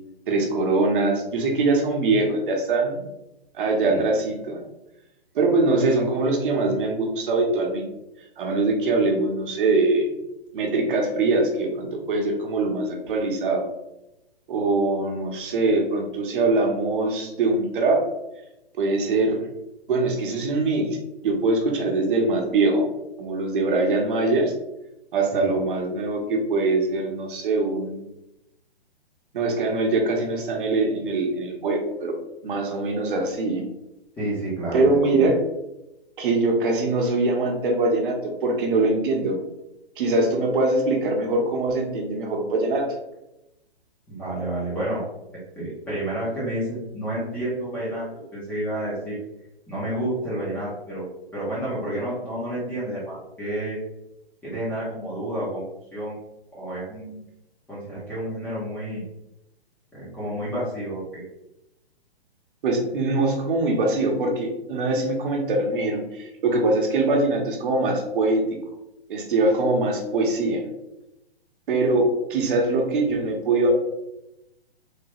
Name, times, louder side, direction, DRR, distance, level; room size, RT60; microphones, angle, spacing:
voice 1, 0.3-3.1 3.5-4.6 5.3-7.9 8.4-10.1 10.5-13.7 14.5-18.0 18.8-19.4 19.9-21.0 21.2-22.9 23.2-24.5 25.1-28.1 29.3-32.2 32.4-33.6 34.7-35.4 36.2-39.4 40.0-42.9 62.6-68.4 69.1-70.6 71.7-73.7, right 2 dB, 55° right, 1 dB, 0.8 m, -23 dB
voice 2, 34.2-35.3 44.1-45.0 45.6-49.2 49.7-51.1 51.3-53.8 54.4-55.6 55.9-56.2 56.5-57.2 57.7-59.0 59.9-61.2, right 1 dB, 5° left, -10 dB, 0.5 m, -30 dB
3.3 x 2.2 x 2.9 m, 0.90 s
hypercardioid pair, 140°, 32 cm